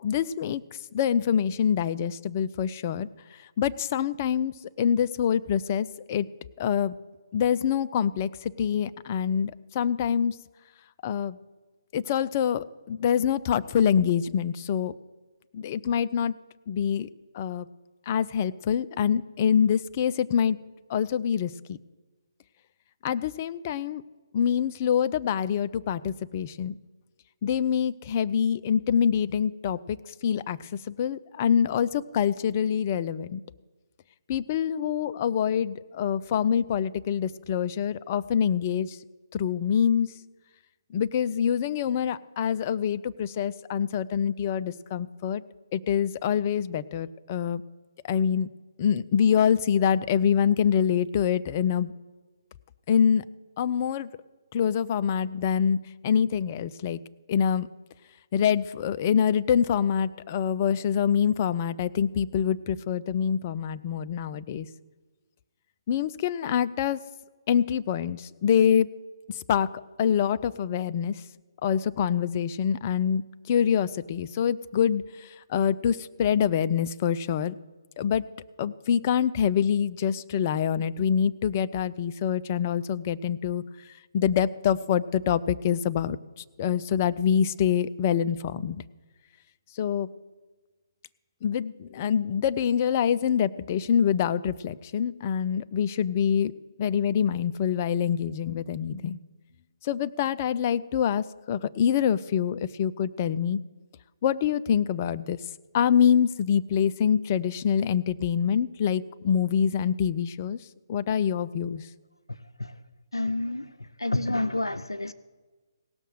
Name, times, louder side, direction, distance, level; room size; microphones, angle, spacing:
voice 1, 0.0-0.6 0.9-3.1 3.6-6.3 6.6-7.0 7.3-10.4 11.0-11.4 11.9-14.9 15.5-16.3 16.7-17.1 17.3-17.7 18.1-20.6 20.9-21.8 23.0-24.0 24.3-26.8 27.4-33.4 34.3-39.0 39.3-40.1 40.9-45.4 45.7-47.6 48.0-48.5 48.8-51.9 52.9-53.2 53.6-54.1 54.5-57.0 57.3-57.7 58.3-64.7 65.9-67.0 67.5-68.9 69.3-69.7 70.0-71.2 71.6-73.2 73.5-77.6 78.0-78.2 78.6-83.6 84.1-86.2 86.6-88.8 89.7-90.1 91.4-96.5 96.8-99.2 99.8-103.6 104.2-105.4 105.7-110.6 110.9-111.9, left 8 dB, 30° left, 0.4 m, -25 dB
voice 2, 113.1-113.7 114.0-115.1, left 2 dB, 85° left, 0.5 m, -28 dB
17.0 x 6.6 x 6.4 m
figure-of-eight pair, 140°, 2 cm